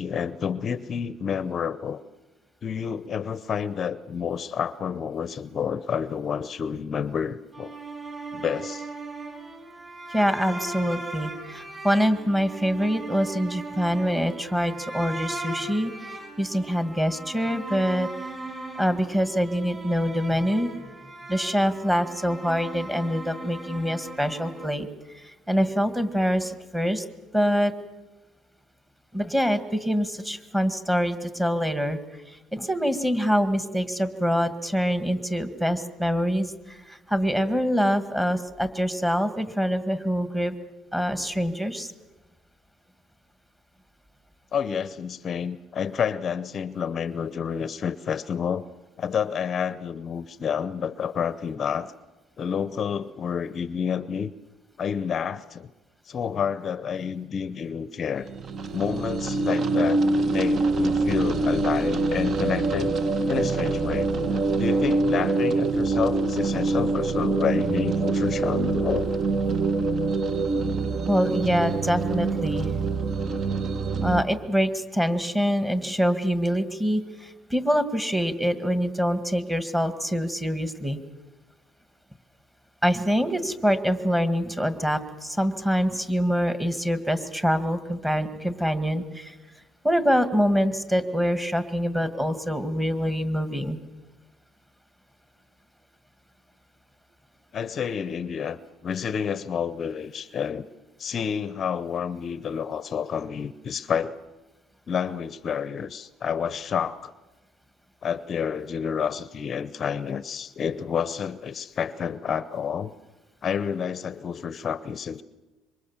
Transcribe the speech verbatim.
and completely memorable. Do you ever find that most awkward moments abroad are the ones you remember best? Yeah, absolutely. One of my favorite was in Japan when I tried to order sushi using hand gesture, but uh, because I didn't know the menu, the chef laughed so hard it ended up making me a special plate. And I felt embarrassed at first, but but yeah, it became such a fun story to tell later. It's amazing how mistakes abroad turn into best memories. Have you ever laughed uh, at yourself in front of a whole group uh, strangers? Oh yes, in Spain. I tried dancing flamenco during a street festival. I thought I had the moves down, but apparently not. The local were giggling at me. I laughed so hard that I didn't even care. Moments like that make you feel alive and connected in a strange way. Do you think laughing at yourself is essential for surviving culture shock? Well, yeah, definitely. Uh, it breaks tension and show humility. People appreciate it when you don't take yourself too seriously. I think it's part of learning to adapt. Sometimes humor is your best travel compa- companion. What about moments that were shocking but also really moving? I'd say in India, visiting a small village and seeing how warmly the locals welcome me despite language barriers, I was shocked at their generosity and kindness. It wasn't expected at all. I realized that culture shock isn't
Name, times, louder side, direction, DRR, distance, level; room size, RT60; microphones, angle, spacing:
voice 1, 0.0-2.0 2.6-7.8 8.3-8.9 44.5-48.6 49.0-51.9 52.4-54.3 54.8-55.7 56.1-58.3 58.7-62.9 63.3-69.1 97.5-100.7 101.0-104.2 104.9-107.1 108.0-112.9 113.4-115.2, left 7 dB, 40° left, 15 dB, 0.7 m, -29 dB
sound 1, 7.5-24.7, right 2 dB, 25° right, 7.9 m, -38 dB
voice 2, 10.1-18.1 18.8-20.7 21.3-24.9 25.1-27.0 27.3-27.7 29.1-40.5 40.9-41.9 71.1-72.7 74.0-81.0 82.8-89.4 89.8-93.8, equal, 10° right, 10 dB, 1.9 m, -25 dB
sound 2, 58.2-74.2, right 3 dB, 40° right, 1.3 m, -25 dB
26.0 x 23.5 x 7.3 m, 1.1 s
cardioid pair, 125°, 0 cm